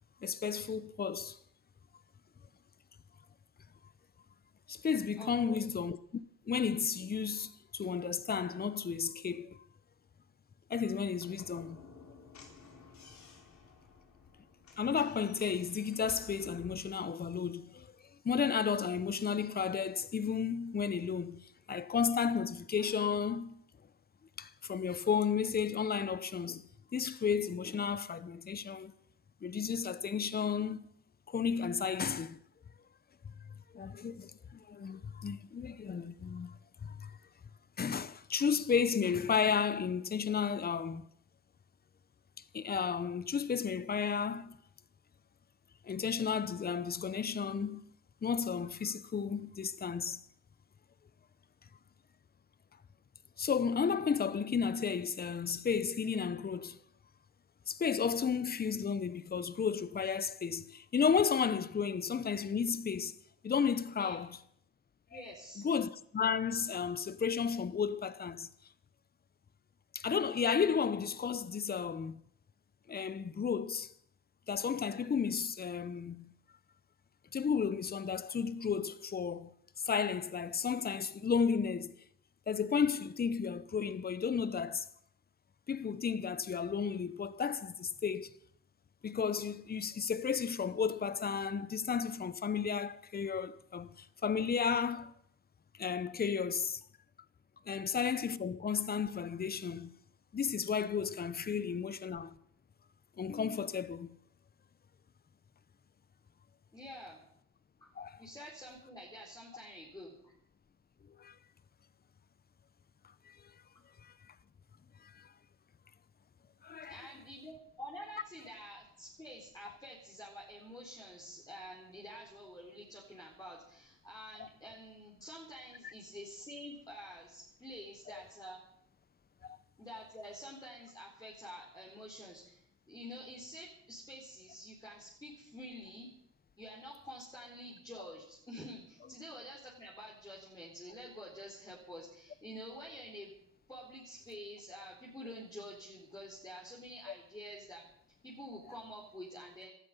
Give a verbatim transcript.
respectful pause. Space become wisdom when it's used to understand, not to escape. That is when it's wisdom. Another point here is digital space and emotional overload. Modern adults are emotionally crowded even when alone, like constant notification from your phone, message, online options. This creates emotional fragmentation, reduces attention, chronic anxiety. True space may require intentional um, um, true space may require intentional dis- um, disconnection, not um, physical distance. So another point I'll be looking at here is um, space, healing, and growth. Space often feels lonely because growth requires space. You know, when someone is growing, sometimes you need space. You don't need crowd. Yes. Growth demands um, separation from old patterns. I don't know. Yeah, are you the one we discussed this um, um growth that sometimes people mis um people will misunderstood growth for silence, like sometimes loneliness. There's a point you think you are growing, but you don't know that people think that you are lonely, but that is the stage because you you, you separate it from old pattern, distance it from familiar chaos, um, familiar um, chaos, and silence it from constant validation. This is why growth can feel emotional, uncomfortable. Yeah. You said something like that some time ago. And you know, another thing that space affects is our emotions, and that's what we're really talking about. And and sometimes it's a safe uh, place that uh, that uh, sometimes affect our emotions. You know, in safe spaces, you can speak freely. You are not constantly judged. Today, we're just talking about judgment. So let God just help us. You know, when you're in a public space, uh, people don't judge you because there are so many ideas that people will come up with, and then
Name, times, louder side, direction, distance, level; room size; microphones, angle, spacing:
voice 1, 0.2-1.4 4.7-9.6 10.7-11.8 14.8-17.9 18.2-23.6 24.4-28.9 29.4-30.9 31.3-32.4 33.7-37.2 37.8-41.1 42.5-44.6 45.8-47.8 48.2-50.2 53.4-56.8 57.7-63.2 63.4-64.4 65.1-65.2 65.6-68.5 69.9-72.2 72.9-73.9 74.5-76.3 77.3-82.0 82.5-84.9 85.7-88.4 89.0-95.1 95.8-96.8 97.7-100.0 100.3-102.4 103.2-104.2 108.0-108.2 111.2-111.3 113.3-113.4 114.0-114.1 115.0-115.3 116.6-117.0 125.8-125.9 129.4-129.6, left 6 dB, 30° left, 0.8 m, -33 dB
voice 2, 5.2-5.6 64.0-64.2 65.1-65.6 97.7-97.8 106.7-107.2 107.8-107.9 108.2-110.3 116.9-128.6 129.8-136.1 136.6-143.3 143.7-147.9 148.2-149.7, equal, 15° left, 4.3 m, -48 dB
Slam / Knock, 11.1-17.0, left 5 dB, 65° left, 3.8 m, -55 dB
18.5 x 12.5 x 5.5 m
cardioid pair, 90°, 30 cm